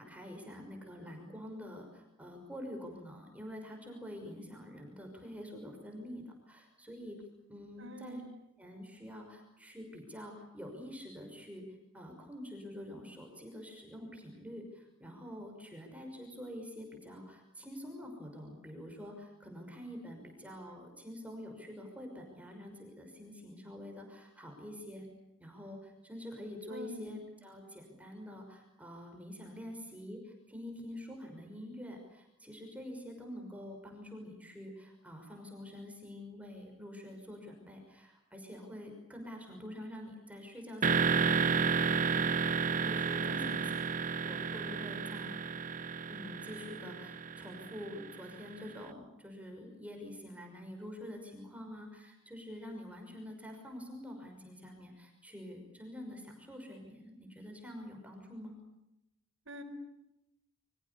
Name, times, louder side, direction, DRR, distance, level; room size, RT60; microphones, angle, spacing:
voice 1, 0.0-7.2 7.5-8.2 8.6-11.6 11.9-25.1 25.4-45.4 46.1-58.6, left 1 dB, 5° right, 2 dB, 5.9 m, -47 dB
voice 2, 7.8-8.3 26.7-27.1 43.2-43.6 59.5-59.6, equal, 65° right, 7 dB, 5.1 m, -45 dB
sound 1, 40.8-48.6, right 5 dB, 35° right, 1.0 m, -32 dB
29.5 x 25.0 x 7.0 m, 0.87 s
head